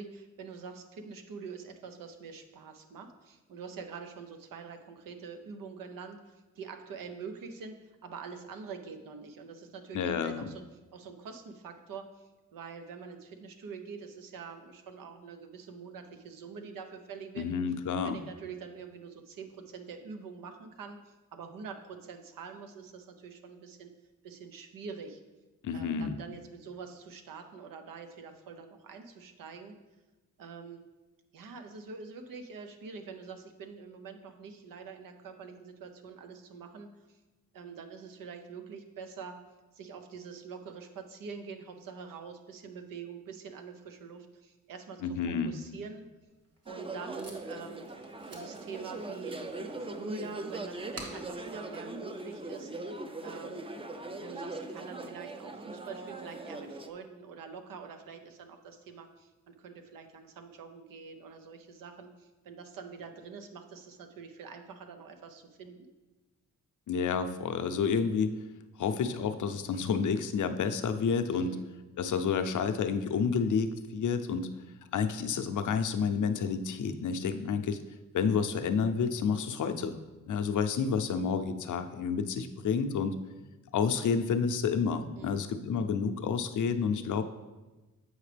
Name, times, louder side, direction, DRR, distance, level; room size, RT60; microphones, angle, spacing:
voice 1, 0.0-10.6 10.9-17.5 18.0-23.9 24.2-25.2 25.7-29.8 30.4-30.8 31.3-37.2 37.5-39.4 39.7-45.0 45.3-46.1 46.7-47.9 48.3-52.9 53.2-53.6 54.1-65.9 71.3-71.6 85.1-85.5, right 5 dB, 85° right, 6 dB, 0.7 m, -45 dB
voice 2, 9.9-10.5 17.4-18.2 25.6-26.2 45.0-45.5 66.9-68.4 68.8-71.6 72.0-74.5 74.9-77.8 78.1-80.0 80.3-83.2 83.7-87.2, left 6 dB, 65° left, 8 dB, 0.6 m, -30 dB
Packing tape duct tape, 46.2-52.7, right 1 dB, 50° right, 1.5 m, -53 dB
sound 1, 46.7-56.9, right 2 dB, 15° right, 0.5 m, -40 dB
7.9 x 5.0 x 3.3 m, 1.1 s
cardioid pair, 80°, 33 cm